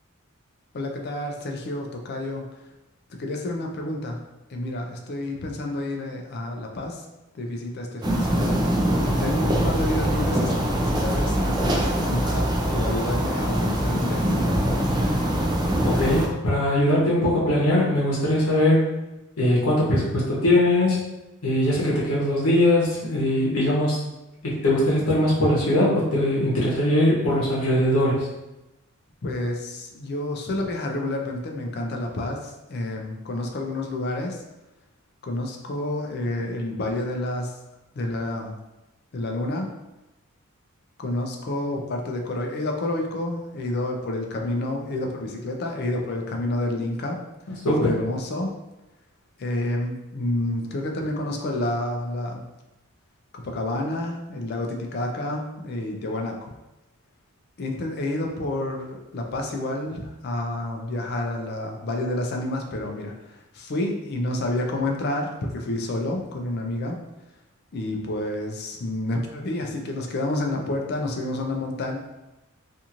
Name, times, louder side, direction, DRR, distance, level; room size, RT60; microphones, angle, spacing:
voice 1, 0.7-2.6 3.1-4.2 4.5-7.1 7.3-8.7 9.2-14.6 29.2-34.4 35.2-37.6 37.9-38.5 39.1-39.7 41.0-47.2 47.8-48.5 49.4-52.4 53.3-56.5 57.6-67.0 67.7-72.0, left 1 dB, 50° left, 2 dB, 0.4 m, -29 dB
sound 1, 8.0-16.3, right 1 dB, 20° right, 0.3 m, -23 dB
voice 2, 15.8-18.9 19.4-21.0 21.4-24.0 24.4-28.3 47.6-47.9, left 1 dB, 80° left, -6 dB, 0.9 m, -21 dB
2.9 x 2.5 x 2.4 m, 0.98 s
head